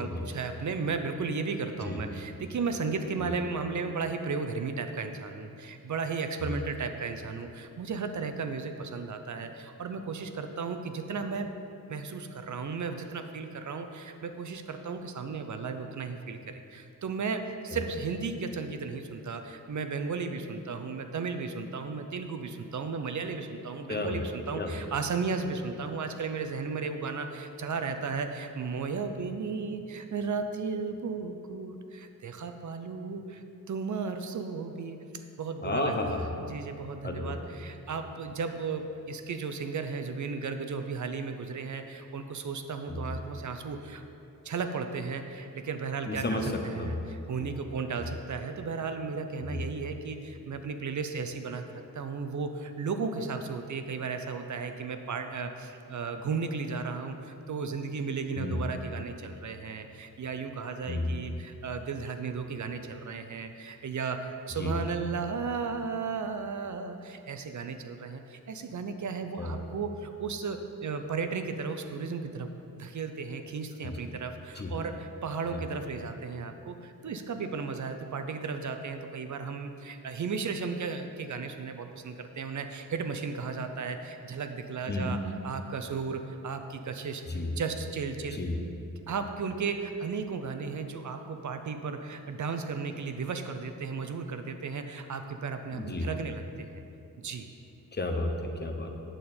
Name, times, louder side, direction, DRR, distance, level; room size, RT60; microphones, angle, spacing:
voice 1, 0.0-11.5 11.9-44.0 44.4-72.5 72.8-87.2 87.6-88.4 89.1-96.7 97.2-97.5, right 5 dB, 60° right, 7 dB, 0.6 m, -35 dB
voice 2, 35.6-36.2 37.0-37.3 42.9-43.1 46.1-46.5 46.8-46.9 48.0-48.1 49.5-49.6 58.4-58.6 60.9-61.1 64.6-64.7 69.4-69.5 73.8-73.9 74.6-74.7 75.5-75.6 84.9-85.1 87.3-87.5 88.4-88.5 95.7-96.1 97.9-98.9, left 2 dB, 30° left, 3 dB, 0.9 m, -32 dB
8.9 x 8.4 x 4.3 m, 2.7 s
wide cardioid pair, 110°, 34 cm